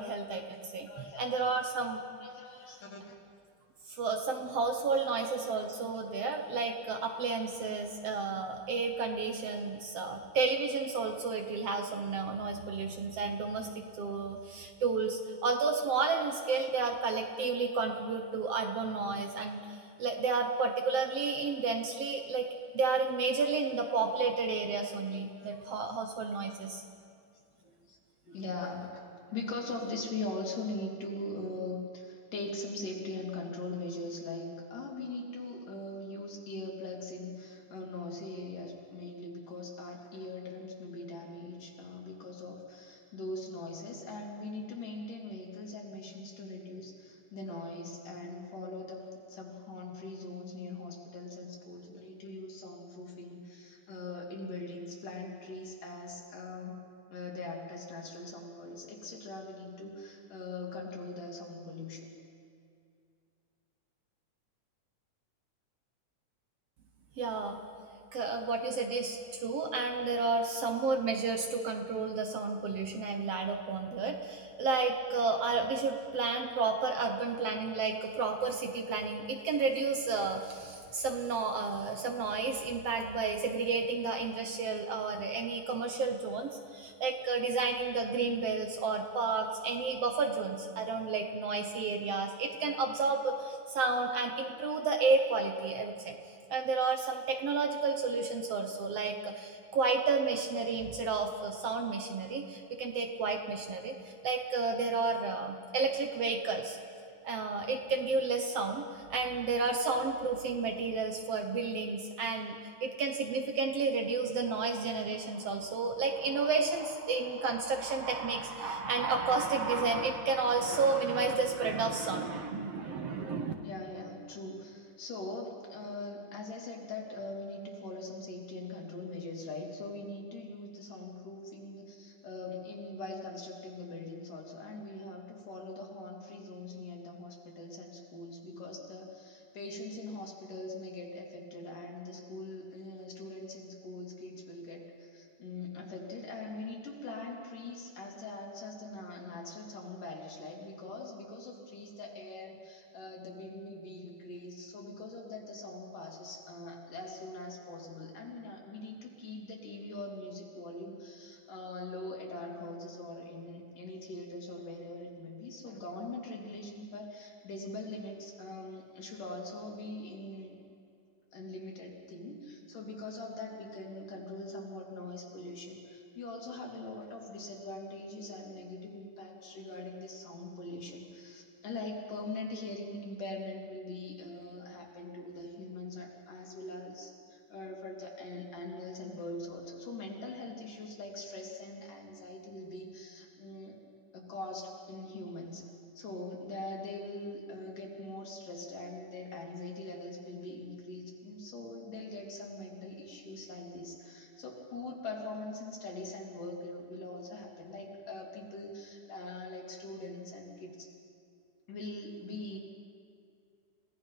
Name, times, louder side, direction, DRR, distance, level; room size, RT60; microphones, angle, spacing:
voice 1, 0.0-2.0 3.9-22.5 22.7-26.8 67.2-67.6 68.1-96.1 96.5-106.8 107.2-123.5, right 4 dB, 60° right, 5 dB, 1.8 m, -32 dB
voice 2, 0.9-1.5 1.8-1.9 2.2-3.2 5.1-5.4 25.4-25.5 27.9-28.0 28.3-29.0 29.3-56.8 57.1-62.1 123.6-170.6 171.3-193.8 194.1-195.6 195.9-210.9 211.7-212.6, left 2 dB, 80° left, 0 dB, 4.5 m, -42 dB
29.5 x 17.5 x 5.7 m, 2.4 s
omnidirectional pair, 3.7 m